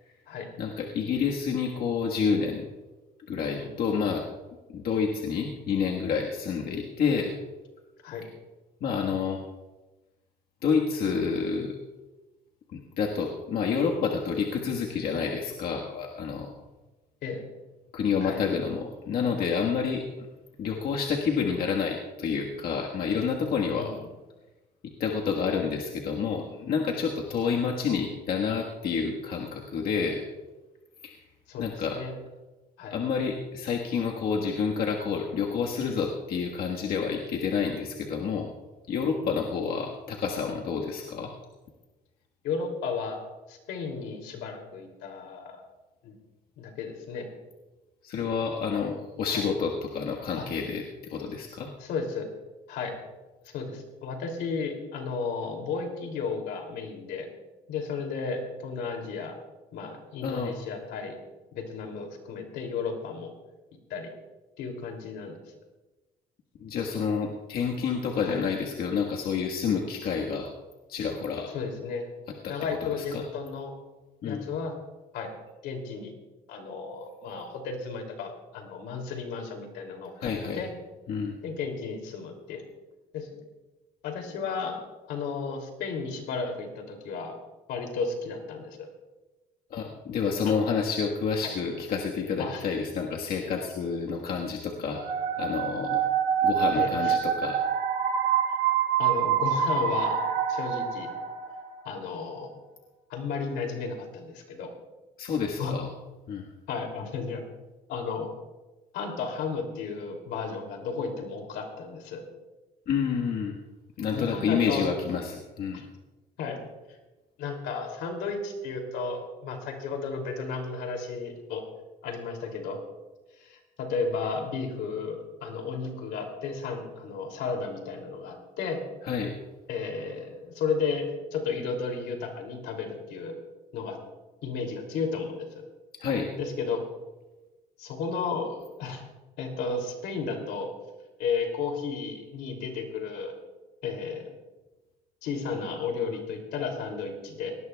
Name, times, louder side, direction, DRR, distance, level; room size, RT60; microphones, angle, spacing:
voice 1, 0.6-2.6 3.3-4.2 4.7-7.3 8.8-9.4 10.6-11.7 12.7-16.5 17.9-20.3 20.6-24.0 25.0-30.2 31.0-31.2 31.6-32.0 32.9-38.5 38.9-41.3 48.0-50.8 51.1-51.7 60.2-60.5 66.6-70.5 70.9-71.5 72.4-72.5 73.0-73.2 74.2-74.4 80.2-80.6 81.1-81.3 89.7-95.0 95.4-96.0 96.4-97.6 105.2-105.9 106.3-106.4 112.9-113.6 114.0-115.8 129.0-129.3 136.0-136.3, left 6 dB, 65° left, -1 dB, 1.5 m, -29 dB
voice 2, 23.7-24.1 27.2-27.4 31.5-32.1 32.8-33.0 39.2-39.4 42.4-43.2 43.5-45.6 46.0-46.2 46.6-47.3 49.2-49.5 50.4-50.5 51.8-52.3 52.7-52.9 53.4-57.3 57.7-59.3 59.7-61.2 61.5-63.3 63.9-64.1 64.6-65.4 68.2-68.4 71.5-72.1 72.5-73.7 74.2-74.7 75.1-75.3 75.6-76.1 76.5-80.7 81.4-82.6 83.1-83.3 84.0-84.8 85.1-87.4 87.7-88.9 90.4-90.7 91.4-91.6 92.4-92.7 96.7-97.2 99.0-100.2 100.5-101.1 101.8-102.5 103.1-104.7 105.6-105.7 106.7-107.4 107.9-108.3 108.9-112.2 114.1-114.9 115.7-115.8 116.4-116.6 117.4-121.6 122.0-122.8 123.4-128.8 129.7-133.3 133.7-134.0 134.4-135.5 136.4-136.8 137.8-139.0 139.4-140.7 141.2-143.3 143.8-144.2 145.2-147.5, left 5 dB, 85° left, 3 dB, 2.7 m, -33 dB
sound 1, 94.9-101.7, right 8 dB, 75° right, 4.5 m, -26 dB
18.5 x 18.0 x 2.3 m, 1.2 s
cardioid pair, 110°, 17 cm